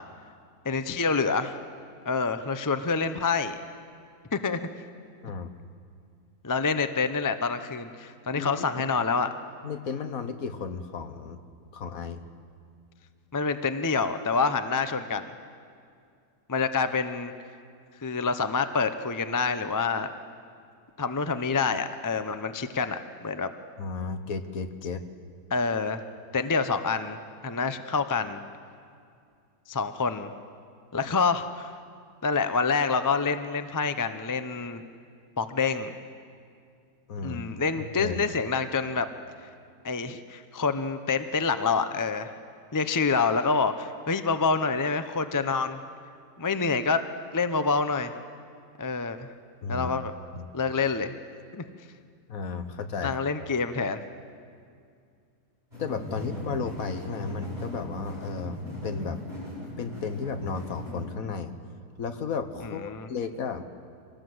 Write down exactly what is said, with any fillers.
energy เราเหลือเออเราชวนเพื่อนเล่นไพ่ เราเล่นในเต็นท์นี่แหละตอนกลางคืนตอนที่เขาสั่งให้นอนแล้วอ่ะในเต็นท์มันนอนได้กี่คนของของไอมันเป็นเต็นท์เดี่ยวแต่ว่าหันหน้าชนกันมันจะกลายเป็นคือเราสามารถเปิดคุยกันได้หรือว่าทำนู่นทำนี้ได้อ่ะเออมันมันชิดกันอ่ะเหมือนแบบอ่าเก็ตเก็ตเก็ตเออเต็นท์เดี่ยวสองอันหันหน้าเข้ากันสองคนแล้วก็นั่นแหละวันแรกเราก็เล่นเล่นไพ่กันเล่นปอกเด้งอืมเล่นเล่นเสียงดังจนแบบไอคนเต็นท์เต็นท์หลังเราอ่ะเออเรียกชื่อเราแล้วก็บอกเฮ้ยเบาๆหน่อยได้ไหมคนจะนอนไม่เหนื่อยก็เล่นเบาๆหน่อยเออแล้วเราก็เลิกเล่นเลยอ่าเข้าใจนั่งเล่นเกมแทนแต่แบบตอนที่วาโลไปใช่ไหมมันก็แบบว่าเออเป็นแบบเป็นเต็นท์ที่แบบนอนสองคนข้างในแล้วคือแบบโคตรเล็กอะ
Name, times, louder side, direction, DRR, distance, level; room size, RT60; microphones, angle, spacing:
voice 1, 0.6-1.6 2.0-3.6 4.3-4.6 6.4-9.3 13.3-15.3 16.5-17.3 18.0-20.1 21.0-23.5 25.5-26.0 26.3-27.2 27.4-28.4 29.7-30.3 30.9-31.7 32.2-34.8 35.4-35.9 37.2-39.1 39.8-42.3 42.7-45.8 46.4-47.0 47.3-48.1 48.8-49.3 49.7-50.1 50.5-51.1 51.5-51.6 53.0-54.0 62.6-63.1, left 4 dB, 25° left, 10 dB, 0.4 m, -27 dB
voice 2, 9.6-11.4 11.7-12.2 23.8-25.0 37.1-37.4 38.0-38.2 49.6-49.9 50.3-50.4 52.3-53.2 55.8-58.6 58.8-59.2 59.8-61.5 62.0-63.6, left 5 dB, 60° left, 9 dB, 1.5 m, -33 dB
sound 1, 55.7-61.1, equal, 25° right, 7.4 m, -38 dB
25.0 x 19.0 x 7.9 m, 2.3 s
omnidirectional pair, 1.8 m